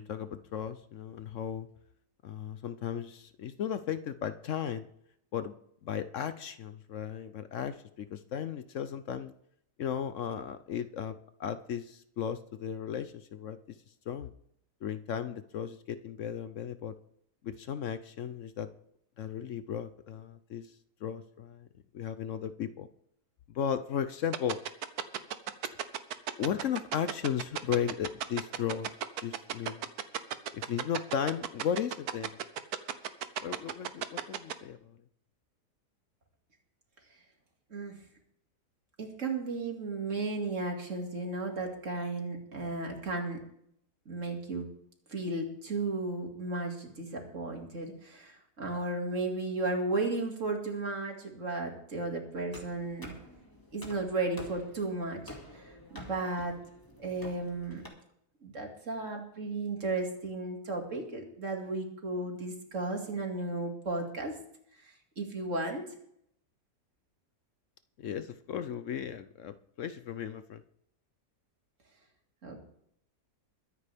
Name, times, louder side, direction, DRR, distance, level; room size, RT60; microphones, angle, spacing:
voice 1, 0.0-1.7 2.2-4.9 5.3-5.5 5.8-9.3 9.8-13.6 14.1-14.3 14.8-16.9 17.4-18.7 19.2-20.7 21.0-21.7 21.9-22.9 23.5-24.6 26.4-28.9 29.2-29.8 30.5-32.4 33.4-35.0 68.0-70.6, left 8 dB, 65° left, 12 dB, 0.8 m, -35 dB
sound 1, 24.3-34.5, right 10 dB, 70° right, 1.3 m, -33 dB
voice 2, 37.7-38.1 39.0-43.4 44.1-44.7 45.1-53.1 53.7-56.6 57.0-57.8 58.4-64.4 64.8-65.8 72.4-72.7, right 2 dB, 50° right, 2 dB, 2.6 m, -34 dB
sound 2, 52.5-57.9, left 1 dB, 10° left, 2.2 m, -50 dB
22.5 x 9.7 x 3.5 m, 0.72 s
omnidirectional pair, 1.8 m